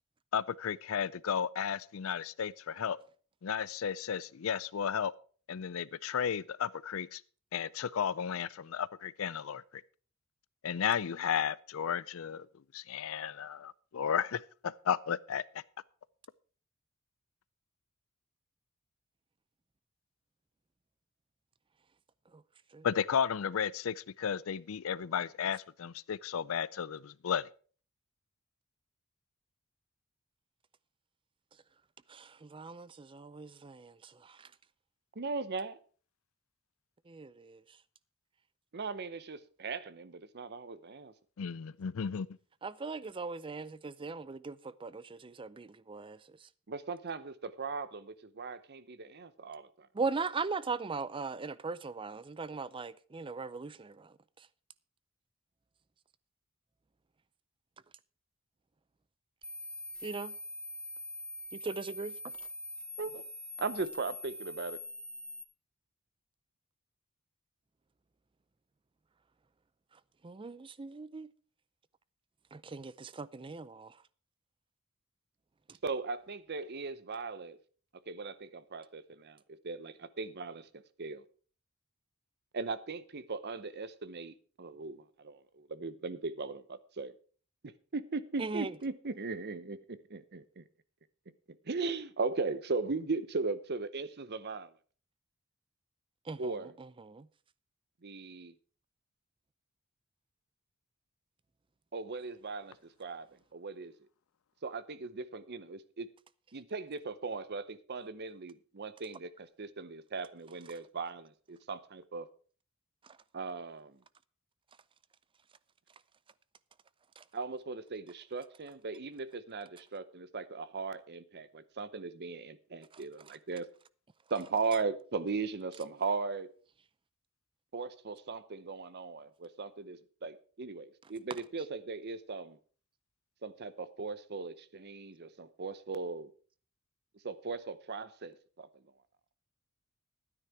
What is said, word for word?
Upper Creek had to go ask the United States for help. The United States says, yes, we'll help. And then they betrayed the Upper Creeks and took all the land from the Upper Creek and the Lower Creek. And now you have Georgia, Louisiana, Florida, all of that now. But they called them the Red Sticks because they beat everybody's ass with them sticks so bad till it was bloody. Violence is always the answer. No, it's not. Yeah, it is. No, I mean, it's just happening, but it's not always the answer. Mm-hmm. I feel like it's always the answer because they don't really give a fuck about no shit until you start beating people's asses. But sometimes it's the problem, which is why it can't be the answer all the time. Well, not, I'm not talking about uh, interpersonal violence. I'm talking about, like, you know, revolutionary violence. You know? You still disagree? I'm just probably thinking about it. I can't get this fucking nail off. So I think there is violence. Okay, what I think I'm processing now is that, like, I think violence can scale, and I think people underestimate. Oh, I don't know. Let me let me think about what I'm about to say. Okay, so we get to the to the instance of violence, mm-hmm, or mm-hmm. the or what is violence describing, or what is it? So I think it's different. You know, it's it. You take different forms, but I think fundamentally one thing that consistently is happening when there's violence is some type of um. I almost want to say destruction, but even if it's not destruction, it's like a hard impact, like something is being impacted, or like there's some hard collision or some hard forceful something going on, where something is like, anyways, it, but it feels like there is some some type of forceful exchange or some forceful some forceful process or something going on.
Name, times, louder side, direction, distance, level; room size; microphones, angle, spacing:
voice 1, 0.3-3.0 3.4-5.1 5.5-7.2 7.5-9.6 10.6-12.5 12.7-15.4 22.8-27.5 41.4-42.3, left 7 dB, 65° left, 0.4 m, -33 dB
voice 2, 32.1-33.9 37.1-37.6 42.6-44.6 44.8-46.2 50.0-53.9 60.0-60.3 61.6-62.1 70.2-71.3 72.5-73.9 88.4-88.7 96.3-96.5 97.1-97.2, right 4 dB, 25° right, 0.5 m, -39 dB
voice 3, 35.2-35.8 38.7-41.1 46.7-49.9 63.0-63.3 63.6-64.8 75.8-77.6 78.1-81.2 82.5-87.1 87.6-90.6 91.6-94.7 96.4-96.8 98.0-98.5 101.9-103.9 104.6-106.1 106.5-112.3 113.3-114.0 117.3-123.7 124.3-126.5 127.7-132.6 133.4-136.3 137.2-138.7, right 4 dB, 50° right, 0.8 m, -38 dB
sound 1, 59.4-65.4, left 2 dB, 5° left, 0.8 m, -44 dB
12.0 x 9.9 x 4.7 m
head